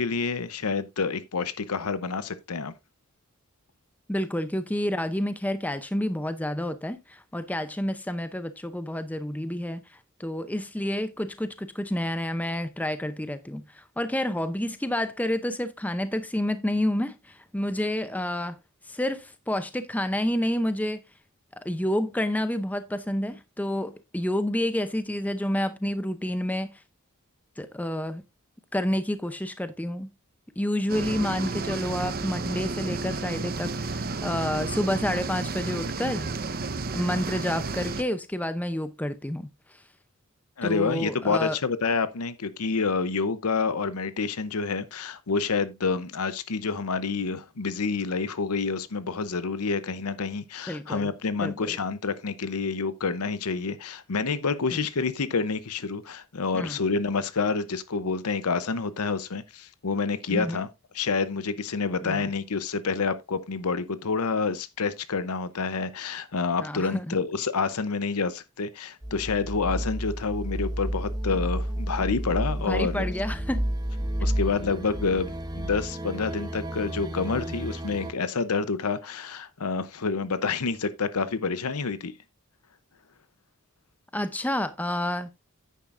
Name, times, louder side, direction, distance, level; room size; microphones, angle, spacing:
voice 1, 0.0-2.7 40.6-60.7 60.9-73.1 74.2-82.1, left 4 dB, 90° left, 0.8 m, -28 dB
voice 2, 4.1-9.8 10.2-18.6 18.9-21.0 21.6-26.7 27.6-28.2 28.7-30.1 30.6-36.2 36.9-39.5 40.6-41.6 50.7-51.1 51.4-51.8 54.7-54.9 56.5-56.8 60.3-60.6 62.0-62.2 66.6-67.2 72.6-73.6 84.1-85.3, left 1 dB, 5° left, 0.6 m, -29 dB
sound 1, 30.9-38.0, right 3 dB, 45° right, 0.8 m, -32 dB
sound 2, 69.0-78.1, right 1 dB, 20° right, 1.1 m, -31 dB
10.0 x 9.2 x 2.5 m
head